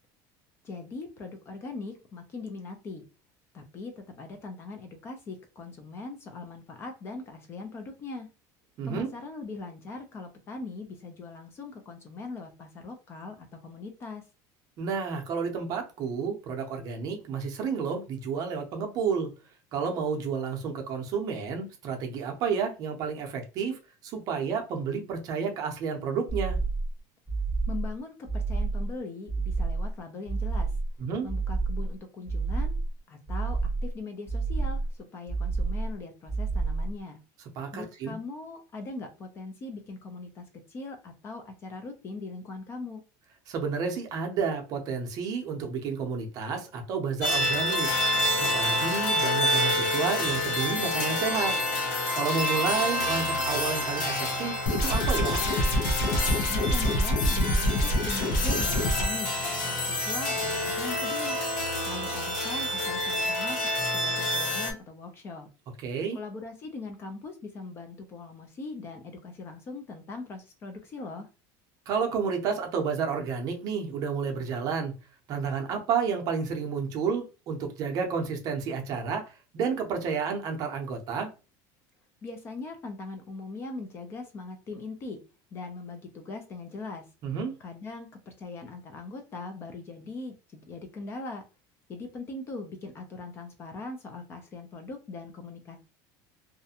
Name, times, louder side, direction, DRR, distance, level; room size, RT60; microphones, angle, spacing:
voice 1, 0.6-3.0 3.5-8.3 8.8-14.2 27.7-30.7 31.2-32.8 33.1-37.2 37.7-43.0 56.5-59.3 59.6-61.4 61.9-65.5 66.1-71.3 82.2-85.2 85.5-87.0 87.6-91.4 91.9-95.8, left 3 dB, 25° left, 5 dB, 0.4 m, -40 dB
voice 2, 8.8-9.1 14.8-19.3 19.7-26.6 31.0-31.3 37.6-38.2 43.5-47.9 48.4-51.6 52.1-55.5 65.8-66.2 71.9-74.9 75.3-81.3 87.2-87.5, right 6 dB, 40° right, 3 dB, 0.6 m, -31 dB
sound 1, 26.3-26.9 27.3-27.9 28.3-28.9 29.3-29.9 30.3-30.9 31.3-31.9 32.3-32.9 33.3-33.9 34.3-34.9 35.3-35.9 36.3-36.9, right 3 dB, 10° left, 0.9 m, -29 dB
sound 2, 47.2-64.7, left 1 dB, 85° left, 1.1 m, -28 dB
sound 3, 54.7-59.0, left 1 dB, 60° left, 0.7 m, -26 dB
2.4 x 2.2 x 2.7 m, 0.32 s
cardioid pair, 170°, 10 cm